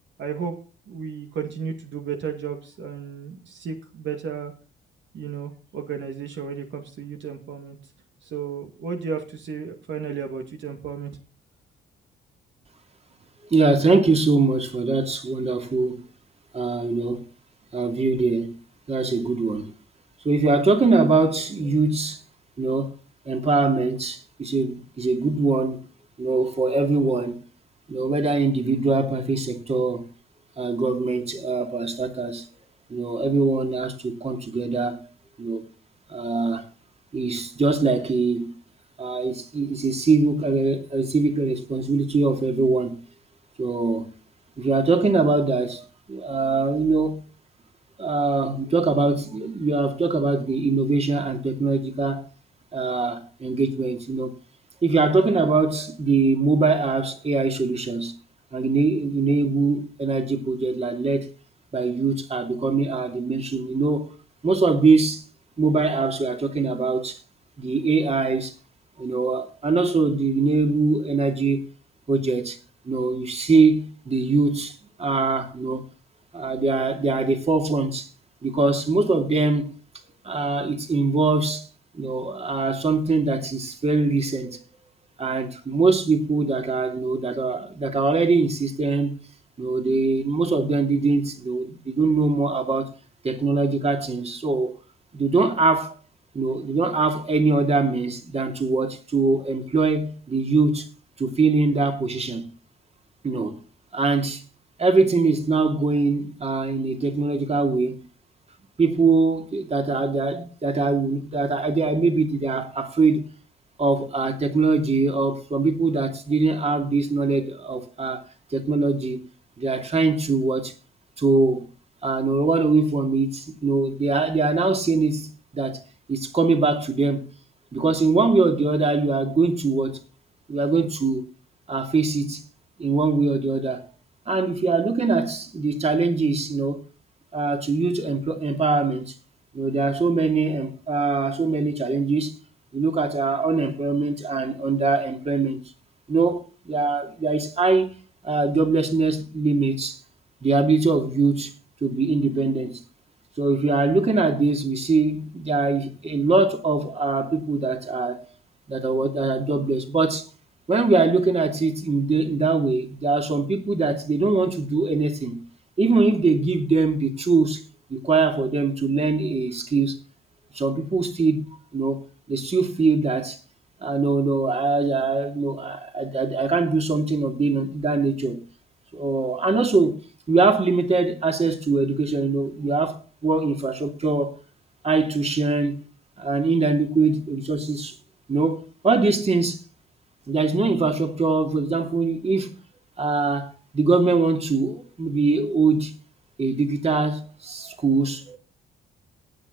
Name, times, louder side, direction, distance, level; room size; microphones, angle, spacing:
voice 1, 0.2-0.5 0.9-4.5 5.1-7.8 8.2-11.1, right 6 dB, 65° right, 2.0 m, -33 dB
voice 2, 13.5-16.0 16.5-17.2 17.7-18.5 18.9-19.7 20.2-22.2 22.6-22.9 23.3-25.8 26.2-27.4 27.9-30.1 30.6-32.5 32.9-35.0 35.4-35.6 36.1-36.7 37.1-38.5 39.0-43.0 43.6-44.1 44.6-45.8 46.1-47.2 48.0-52.2 52.7-54.3 54.8-58.1 58.5-61.3 61.7-64.1 64.4-65.2 65.6-67.2 67.6-68.5 69.0-71.6 72.1-72.6 72.8-75.8 76.3-78.1 78.4-79.7 80.2-81.7 81.9-84.6 85.2-89.2 89.6-92.9 93.2-94.7 95.1-95.9 96.3-100.9 101.2-102.5 103.2-103.5 103.9-104.4 104.8-108.0 108.8-113.3 113.8-118.2 118.5-119.2 119.6-120.7 121.2-121.7 122.0-125.8 126.1-127.3 127.7-130.0 130.5-131.2 131.7-132.4 132.8-133.8 134.3-136.8 137.3-139.1 139.5-142.4 142.7-145.6 146.1-147.9 148.2-150.0 150.4-151.5 151.8-152.8 153.4-158.2 158.7-160.3 160.7-165.4 165.8-167.6 167.9-170.0 170.5-171.5 171.7-172.0 172.3-173.4 173.8-178.4 178.9-180.0 180.3-184.3 184.8-185.8 186.2-187.9 188.3-189.6 190.3-192.5 193.0-195.9 196.4-198.4, right 3 dB, 30° right, 2.7 m, -22 dB
18.5 x 6.7 x 4.0 m
cardioid pair, 90°, 20 cm